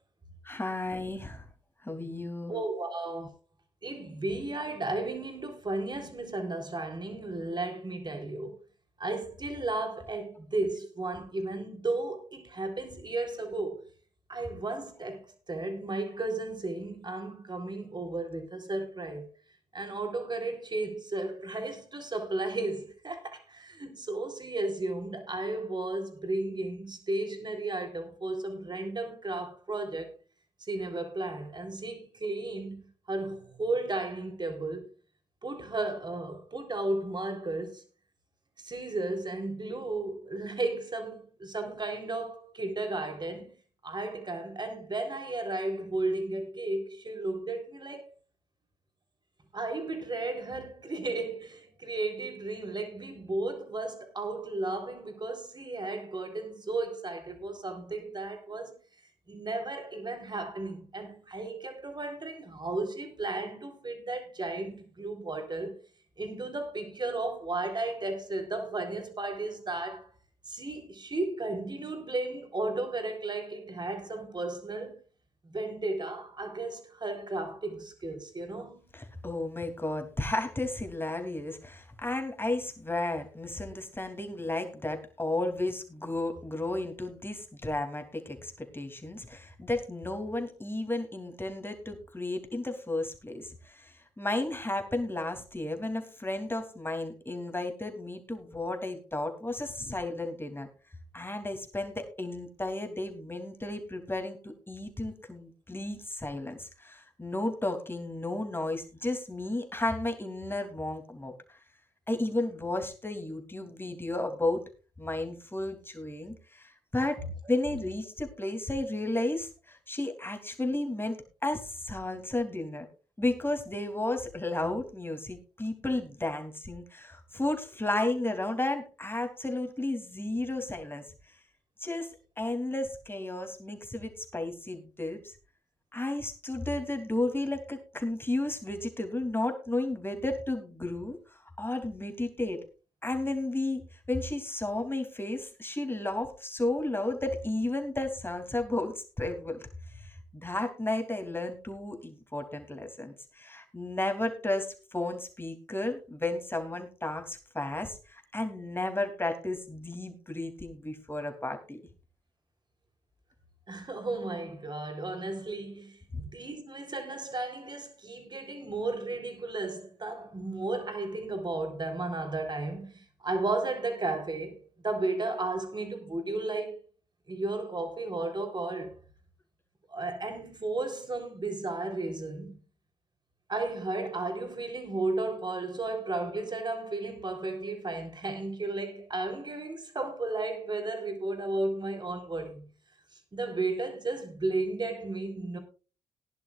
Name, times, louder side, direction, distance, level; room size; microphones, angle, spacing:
voice 1, 0.4-1.4 1.8-2.5 78.9-100.7 101.1-111.3 112.1-114.6 115.0-122.8 123.2-131.0 131.8-132.1 132.4-135.3 135.9-141.2 141.6-142.6 143.0-143.8 144.1-149.6 149.9-161.8, left 2 dB, 15° left, 3.0 m, -33 dB
voice 2, 2.5-3.3 3.8-8.5 9.0-13.9 14.3-19.3 19.7-30.1 30.6-34.9 35.4-37.8 38.6-43.5 43.8-48.1 49.5-58.7 59.3-65.7 66.2-70.1 70.5-74.9 75.4-78.8 163.7-176.8 177.3-178.9 179.9-182.6 183.5-192.6 193.3-195.6, right 2 dB, 35° right, 3.8 m, -34 dB
19.5 x 11.0 x 2.5 m
hypercardioid pair, 45°, 14 cm